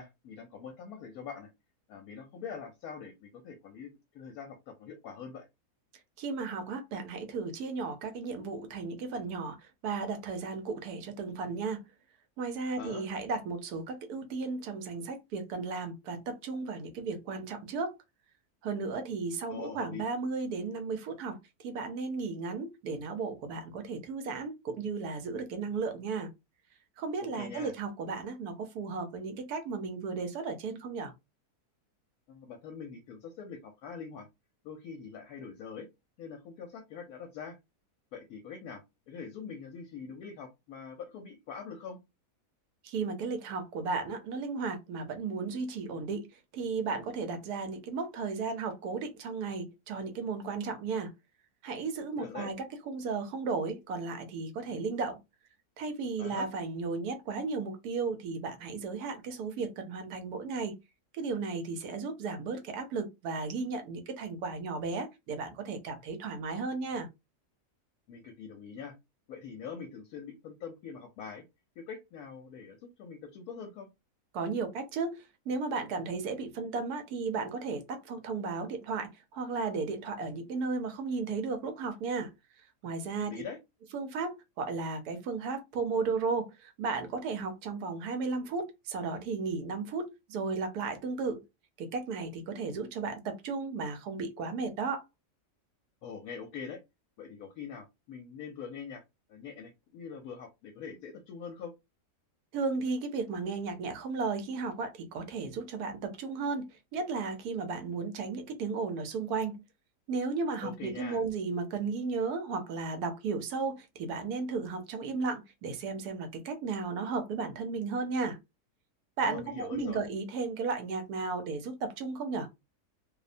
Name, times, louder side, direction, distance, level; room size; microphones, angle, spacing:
voice 1, 0.0-1.5 1.9-5.5 12.8-13.1 19.5-20.0 27.2-27.7 32.3-34.3 34.6-35.9 36.2-37.6 38.1-42.0 52.2-52.5 56.2-56.5 68.1-68.9 69.3-71.4 71.8-73.9 83.2-83.6 96.0-96.8 97.2-99.0 99.3-101.7 110.6-111.2 119.2-120.0, left 6 dB, 75° left, 1.0 m, -43 dB
voice 2, 6.2-9.6 9.8-11.8 12.4-17.9 18.6-21.4 21.6-26.3 27.0-31.1 42.8-46.3 46.5-51.1 51.6-52.6 52.9-55.2 55.8-60.7 61.1-67.1 74.3-82.3 82.8-83.3 83.9-91.4 91.8-95.0 102.5-109.6 110.1-118.4 119.2-122.5, right 4 dB, 75° right, 1.1 m, -34 dB
2.7 x 2.1 x 2.4 m
omnidirectional pair, 1.7 m